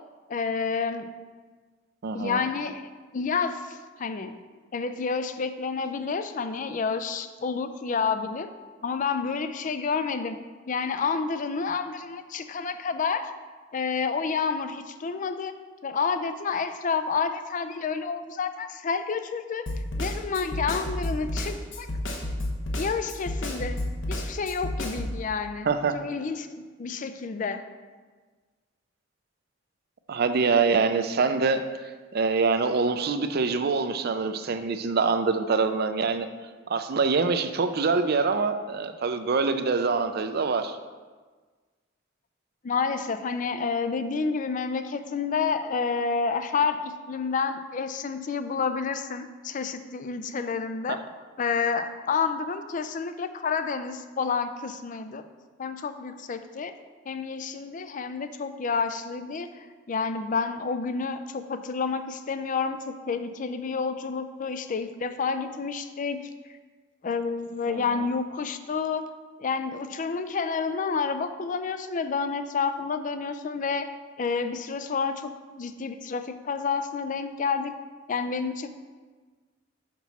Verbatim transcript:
Ee, Hı hı. yani yaz hani evet yağış beklenebilir hani yağış olur yağabilir ama ben böyle bir şey görmedim. Yani andırını andırını çıkana kadar e, o yağmur hiç durmadı ve adeta etraf adeta değil öyle oldu zaten sel götürdü. Ne zaman ki andırını çıktık yağış kesildi. Hiçbir şey yok gibiydi yani. Çok ilginç bir şekilde. Hadi ya, yani sen de e, yani olumsuz bir tecrübe olmuş sanırım senin için de Andırın tarafından. Yani aslında Yemişim çok güzel bir yer ama e, tabii böyle bir dezavantajı da var. Maalesef hani e, dediğin gibi memleketinde e, her iklimden esintiyi bulabilirsin çeşitli ilçelerinde. E, Andırın kesinlikle Karadeniz olan kısmıydı. Hem çok yüksekti, hem yeşildi, hem de çok yağışlıydı. Yani ben o günü çok hatırlamak istemiyorum. Çok tehlikeli bir yolculuktu. İşte ilk defa gitmiştik. Ee, yani yokuştu. Yani uçurumun kenarından araba kullanıyorsun ve dağın etrafında dönüyorsun ve e, bir süre sonra çok ciddi bir trafik kazasına denk geldik. Yani benim için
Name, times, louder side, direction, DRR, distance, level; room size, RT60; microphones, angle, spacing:
voice 1, 0.3-1.1 2.1-4.4 4.7-8.5 8.8-10.4 10.7-13.3 13.7-15.5 15.8-19.6 20.0-21.9 22.7-23.8 24.1-27.6 42.6-51.0 51.4-55.2 55.6-56.7 57.1-66.2 67.0-69.0 69.4-73.9 74.2-77.7 78.1-78.7, left 5 dB, 40° left, 9 dB, 0.4 m, -29 dB
voice 2, 2.0-2.4 25.7-26.0 30.1-31.6 32.1-36.3 36.7-40.8 67.7-68.1, right 4 dB, 55° right, 9 dB, 0.5 m, -25 dB
Snare drum, 19.7-25.2, left 1 dB, 70° left, 1.1 m, -31 dB
6.0 x 5.9 x 4.1 m, 1.4 s
head